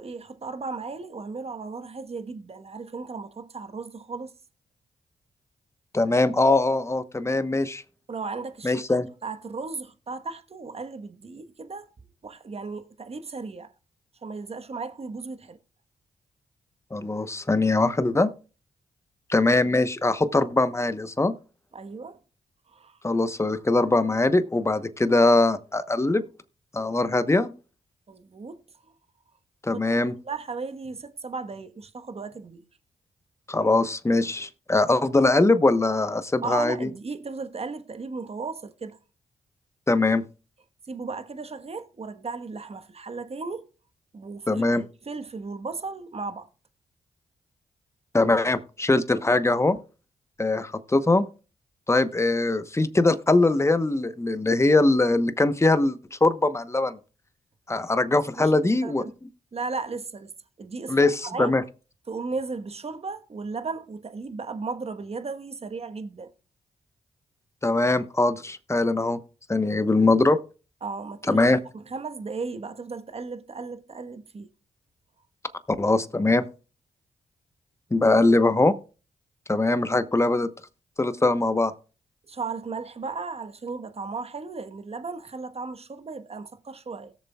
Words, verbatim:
ايه، حط اربع معالق واعمله على نار هاديه جدا. عارف انت لما توطي على الرز خالص؟ تمام، اه اه اه تمام ماشي. ولو عندك ماشي الشوربه ثاني. بتاعت الرز حطها تحته وقلب الدقيق كده، وح- يعني تقليب سريع عشان ما يلزقش معاك ويبوظ ويتحرق. خلاص ثانية واحدة ده. تمام ماشي، هحط أربع معالق صح؟ ايوه. خلاص كده أربع معالق، وبعد كده أقلب على نار هادية. مظبوط. تمام. وتسيبها حوالي ست سبع دقايق، مش هتاخد وقت كبير. خلاص ماشي، أفضل أقلب ولا أسيبها اه لا، عادي؟ الدقيق تفضل تقلب تقليب متواصل كده. تمام. سيبه بقى كده شغال، ورجع لي اللحمه في الحله تاني، وفيها تمام. الفلفل والبصل مع بعض. تمام شلت الحاجة أهو. آه، حطيتها. طيب آه، في كده الحلة اللي هي اللي هي اللي كان فيها الشوربة مع اللبن، آه، أرجعه في لسه الحلة دي و... شغال. لا لا، لسه لسه الدقيق استوى لسه معاك. تمام. تقوم نازل بالشوربه واللبن، وتقليب بقى بمضرب اليدوي سريع جدا. تمام حاضر، حالا أهو ثانية أجيب المضرب. اه، ما تقلش تمام. عن خمس دقايق بقى، تفضل تقلب تقلب تقلب فيه. خلاص تمام، بقلب أهو. تمام الحاجة كلها بدأت تختلط فعلا مع بعض. شعرة ملح بقى علشان يبقى طعمها حلو، لان اللبن خلى طعم الشوربه يبقى مسكر شويه.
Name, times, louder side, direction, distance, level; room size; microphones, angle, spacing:
voice 1, 0.0-4.3 8.1-8.7 9.2-11.9 12.2-13.7 14.2-15.6 21.7-22.2 22.7-23.0 28.1-28.6 29.7-29.8 30.2-32.6 36.4-39.0 40.9-43.7 44.1-44.6 45.0-46.5 58.4-59.1 59.5-60.3 60.6-61.6 62.1-66.3 70.8-71.4 71.7-74.5 82.3-87.1, right 4 dB, 40° right, 1.2 m, -35 dB
voice 2, 5.9-7.8 8.6-9.1 16.9-18.3 19.3-21.3 23.0-26.2 26.7-27.5 29.6-30.1 33.5-36.9 39.9-40.2 44.5-44.8 48.1-49.8 50.4-51.3 51.9-57.0 57.7-59.0 60.9-61.6 67.6-69.2 69.5-70.4 71.3-71.6 75.8-76.4 77.9-78.7 79.5-80.5 81.0-81.7, left 2 dB, 20° left, 1.0 m, -22 dB
17.5 x 6.8 x 2.4 m
supercardioid pair, 40°, 15 cm